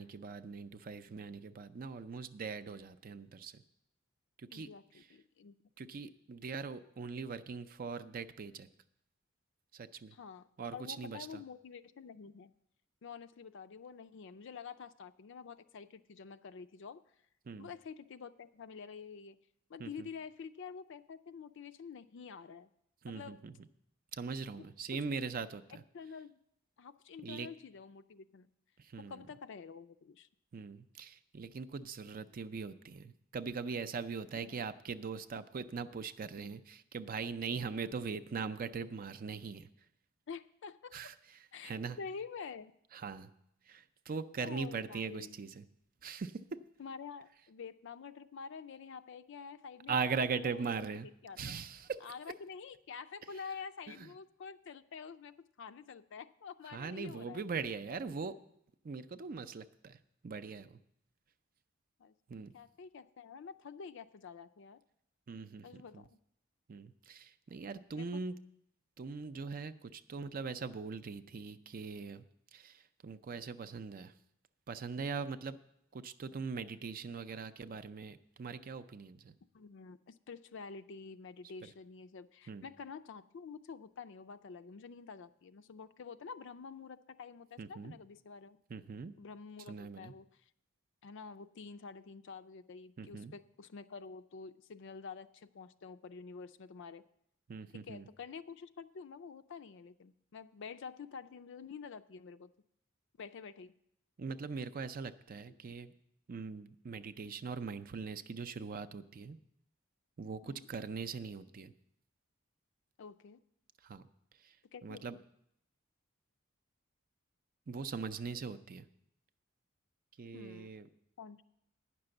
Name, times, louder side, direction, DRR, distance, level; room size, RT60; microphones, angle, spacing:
voice 1, 0.0-3.6 4.4-4.7 5.8-8.7 9.7-10.2 10.6-11.4 17.5-17.7 19.8-20.1 23.0-23.5 24.1-25.8 27.2-27.5 28.8-29.2 30.5-39.7 40.9-41.1 41.6-42.0 42.9-43.3 43.7-45.6 46.0-46.6 49.9-51.1 51.4-52.0 56.7-58.3 58.8-60.0 60.2-60.8 62.3-62.5 65.3-65.7 65.9-66.0 66.7-68.3 69.0-72.2 72.5-74.1 74.7-75.6 75.9-79.3 81.6-81.7 82.5-82.7 87.6-87.9 88.7-89.1 89.7-90.1 93.0-93.3 97.5-98.1 104.2-105.9 106.3-109.4 110.2-111.7 113.8-114.0 114.4-114.5 114.8-115.2 117.7-118.9 120.2-120.9, right 5 dB, 45° right, 13 dB, 0.4 m, -41 dB
voice 2, 4.5-5.6 10.1-12.5 13.0-17.0 17.6-19.4 19.7-22.7 23.1-23.4 24.9-25.0 25.9-26.4 26.8-28.5 29.0-30.3 34.3-34.6 37.8-37.9 40.3-40.9 41.5-42.7 44.4-45.4 46.8-51.6 52.0-57.4 62.0-62.1 62.5-64.8 65.6-66.1 67.9-68.2 79.5-88.6 89.2-90.4 91.0-97.0 97.7-102.5 103.2-103.7 110.4-110.7 113.0-113.4 114.7-115.3 120.3-120.7 121.2-121.4, left 5 dB, 60° left, 13 dB, 0.4 m, -48 dB
9.7 x 6.1 x 7.7 m, 0.75 s
head